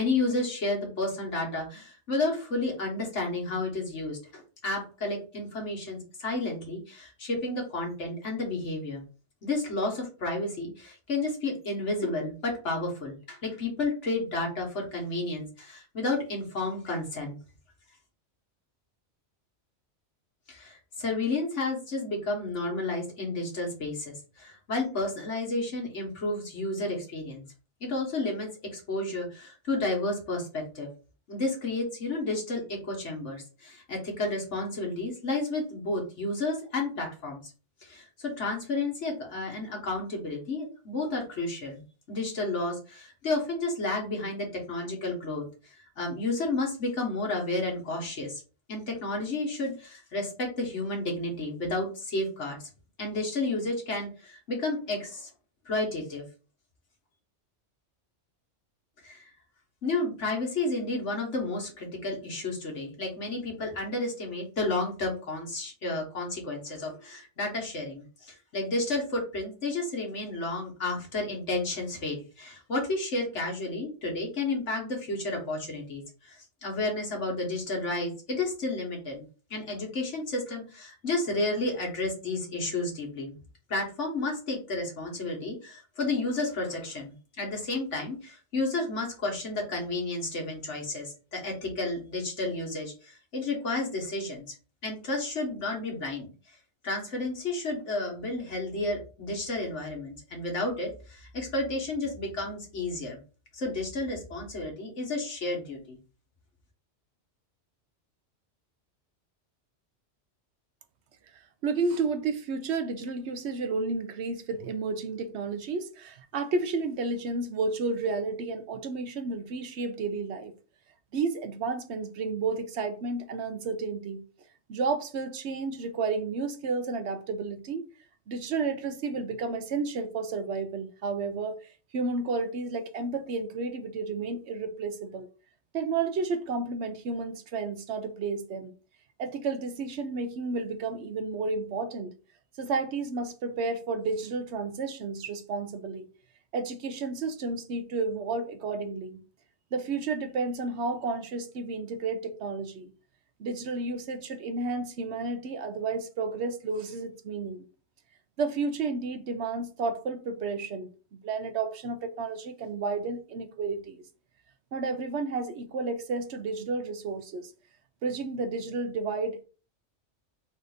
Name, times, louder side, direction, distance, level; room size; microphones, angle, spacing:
voice 1, 0.0-9.0 9.4-17.4 20.5-27.4 27.8-30.9 31.3-37.5 37.8-41.8 42.1-48.4 48.7-52.7 53.0-55.3 55.7-56.2 59.0-59.2 59.8-83.4 83.7-94.6 94.8-96.3 96.8-103.2 103.5-106.0, left 2 dB, 85° left, 1.9 m, -31 dB
voice 2, 111.6-120.5 121.1-124.2 124.7-127.9 128.3-135.3 135.7-138.7 139.2-142.1 142.6-146.1 146.5-149.2 149.7-152.9 153.4-157.7 158.4-164.0 164.7-167.5 168.0-169.4, right 4 dB, 70° right, 1.0 m, -31 dB
4.2 x 2.6 x 4.8 m
omnidirectional pair, 1.2 m